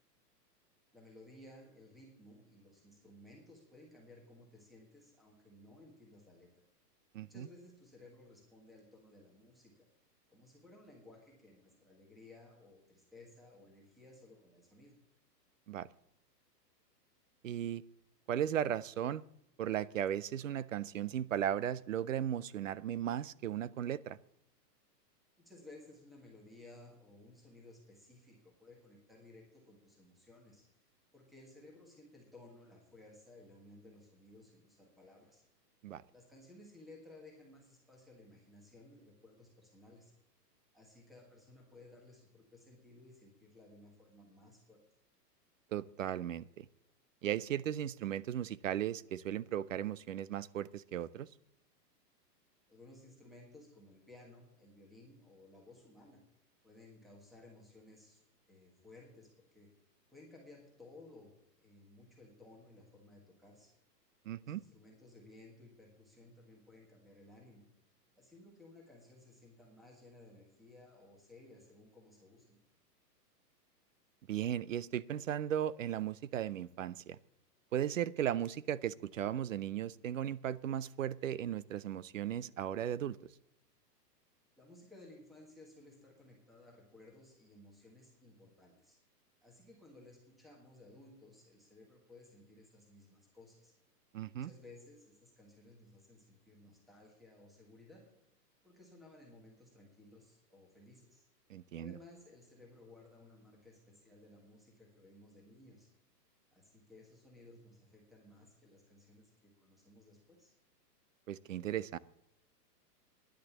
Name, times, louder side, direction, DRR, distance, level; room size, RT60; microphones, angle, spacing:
voice 1, 0.9-6.5 7.2-9.9 10.3-14.9 25.4-30.7 31.1-35.4 36.1-40.1 40.7-44.8 52.7-56.2 56.6-59.7 60.1-61.3 61.6-63.7 64.4-67.6 68.1-72.6 84.6-89.0 89.4-93.7 94.4-98.0 98.6-101.2 101.8-105.9 106.5-110.5, left 2 dB, ahead, -1 dB, 1.4 m, -58 dB
voice 2, 7.1-7.5 15.7-15.9 17.4-17.8 18.3-19.2 19.6-24.2 35.8-36.0 45.7-46.7 47.2-51.3 64.3-64.6 74.3-77.2 77.7-83.2 94.1-94.5 101.5-102.0 111.3-112.0, right 10 dB, 55° right, 20 dB, 0.5 m, -36 dB
10.5 x 10.5 x 7.1 m, 0.80 s
hypercardioid pair, 175°, 49 cm